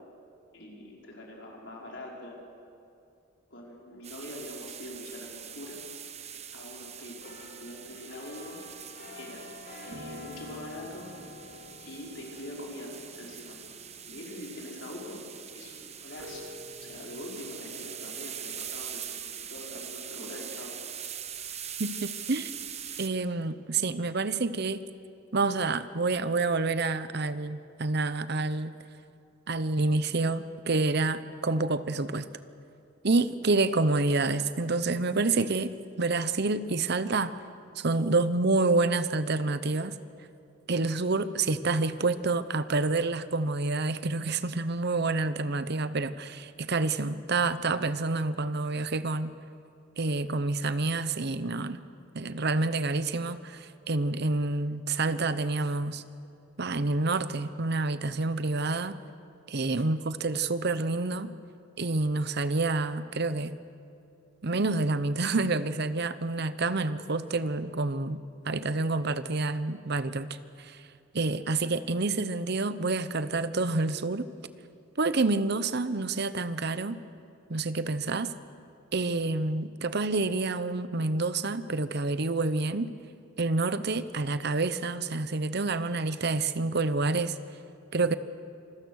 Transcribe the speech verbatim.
y te sale más barato. Con mi novia habíamos ido a Villa Langostura a un hotel con estudiantes de la U, era mucho más barato y te incluía comida encima. Y ese que tienes auto es un golazo. O sea, de último tenés que también te pasamos todos los lugares de auto. eh, sí, me parece que vamos a voy a, voy a volver a, al, a la, al, al inicio, que era con poco presupuesto. Y quiere comodidades. Entonces me parece que Brasil y Salta son dos muy buenas alternativas. El sur, si estás dispuesto a perder las comodidades, creo que es una muy buena alternativa, pero es carísimo. Estaba, estaba pensando en cuando viajé con, eh, con mis amigas y no, no, realmente carísimo. En, en Salta teníamos, bah, en el norte, una habitación privada, eh, un hostel súper lindo. Y nos salía, creo que, menos de la mitad de lo que salía una cama en un hostel con habitación compartida en Bariloche. Eh, así que en ese sentido voy a descartar todo el sur. Puede que Mendoza no sea tan caro, no sé qué pensás. Eh, capaz le diría un Mendoza, pero que averigüe bien. El norte a la cabeza, o sea, si le tengo que armar una lista de cinco lugares, creo que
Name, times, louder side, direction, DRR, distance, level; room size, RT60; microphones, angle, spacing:
voice 1, 0.5-2.4 3.5-5.8 6.5-8.6 9.2-9.5 9.8-11.1 11.8-13.6 14.0-15.3 15.5-16.5 16.8-20.7, left 1 dB, 65° left, -2 dB, 5.2 m, -43 dB
sound 1, 4.0-23.1, right 9 dB, 35° right, 1.1 m, -43 dB
sound 2, 4.0-6.7 9.9-14.5 16.2-18.8, equal, 90° right, 3.7 m, -50 dB
sound 3, 7.2-18.8 19.2-19.4, left 3 dB, 45° left, 2.7 m, -51 dB
voice 2, 21.8-22.5 23.0-24.8 25.3-28.8 29.5-32.3 33.0-37.4 37.8-39.9 40.7-49.3 50.0-51.8 52.1-56.0 56.6-59.0 59.5-61.4 61.8-63.6 64.4-70.3 70.6-70.8 71.1-74.3 75.0-77.0 77.5-78.3 78.9-82.9 83.4-87.4 87.9-88.1, right 3 dB, 55° right, 13 dB, 0.9 m, -28 dB
27.5 x 21.5 x 6.5 m, 2.6 s
head